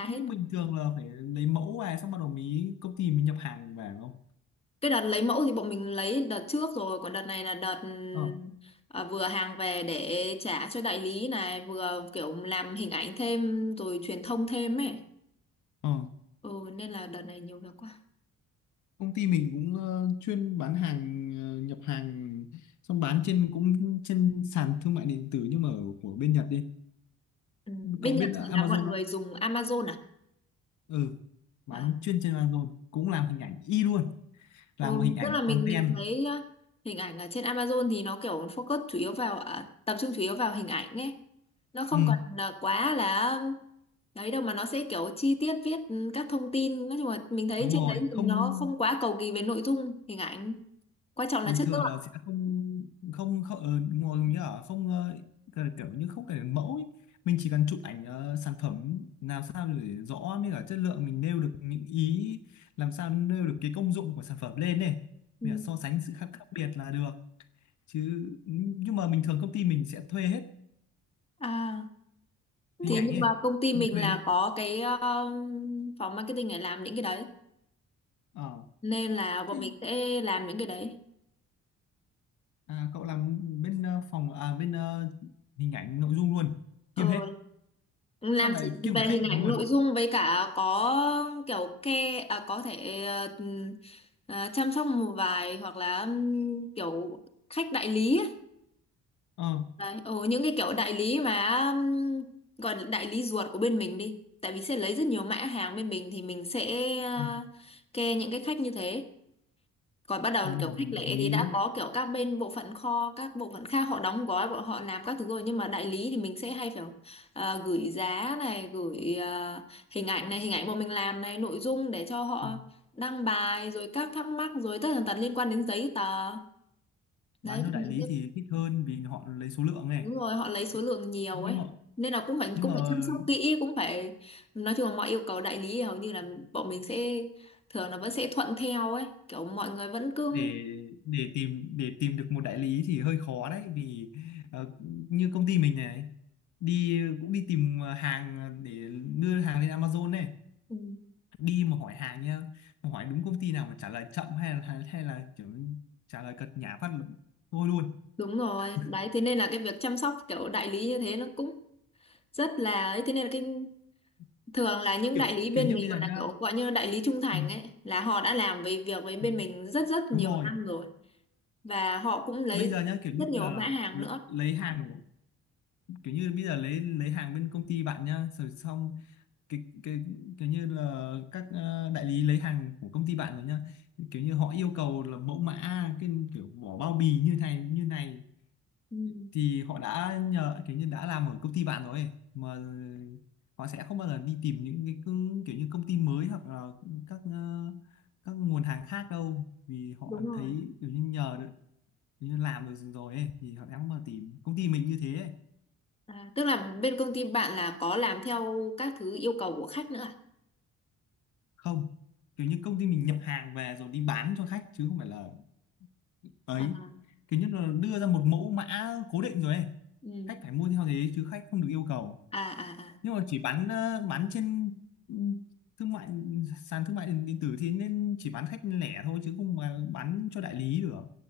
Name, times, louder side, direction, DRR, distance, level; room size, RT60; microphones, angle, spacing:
voice 1, 0.0-4.1 8.1-8.4 15.8-16.1 19.0-26.7 27.8-29.0 30.9-31.2 31.7-34.1 34.4-36.0 41.9-42.2 47.6-48.7 51.4-55.3 55.5-56.9 57.2-65.0 65.4-67.2 67.9-70.5 72.8-73.3 73.7-74.2 78.3-78.7 79.5-79.7 82.7-86.6 87.0-87.3 88.4-89.6 99.4-99.7 107.2-107.3 110.4-111.5 122.4-122.6 127.4-130.1 131.3-131.7 132.5-133.2 140.3-146.1 146.6-150.4 151.4-155.8 156.1-157.2 157.5-158.0 158.6-158.9 165.1-166.3 167.3-167.5 169.2-169.4 170.1-170.5 172.5-173.7 173.9-175.0 175.9-179.0 179.5-188.2 189.3-193.2 193.6-197.8 198.3-201.5 202.2-205.4 211.6-211.9 212.4-215.4 216.5-216.8 217.3-219.7 220.3-222.2 223.0-224.8 225.1-225.4 225.8-231.1, left 11 dB, 75° left, 13 dB, 0.9 m, -31 dB
voice 2, 4.8-8.5 8.9-15.0 16.4-18.0 27.7-30.0 31.7-31.9 34.8-36.4 36.8-41.2 41.7-43.6 44.1-50.6 51.2-51.9 65.4-65.7 71.4-71.9 72.8-77.3 78.8-81.0 87.0-87.3 88.2-94.0 94.3-97.2 97.5-98.3 99.8-102.3 102.6-104.1 104.4-109.1 110.1-122.6 123.0-126.4 127.4-128.1 130.0-131.6 132.0-140.5 150.7-151.0 158.2-161.6 162.3-163.7 164.5-170.9 171.6-172.7 173.2-174.2 188.9-189.3 200.1-200.6 206.1-210.1 216.6-217.0 220.0-220.3 222.3-223.0, left 2 dB, 20° left, 10 dB, 1.6 m, -31 dB
14.5 x 9.2 x 7.8 m, 0.76 s
cardioid pair, 90°, 30 cm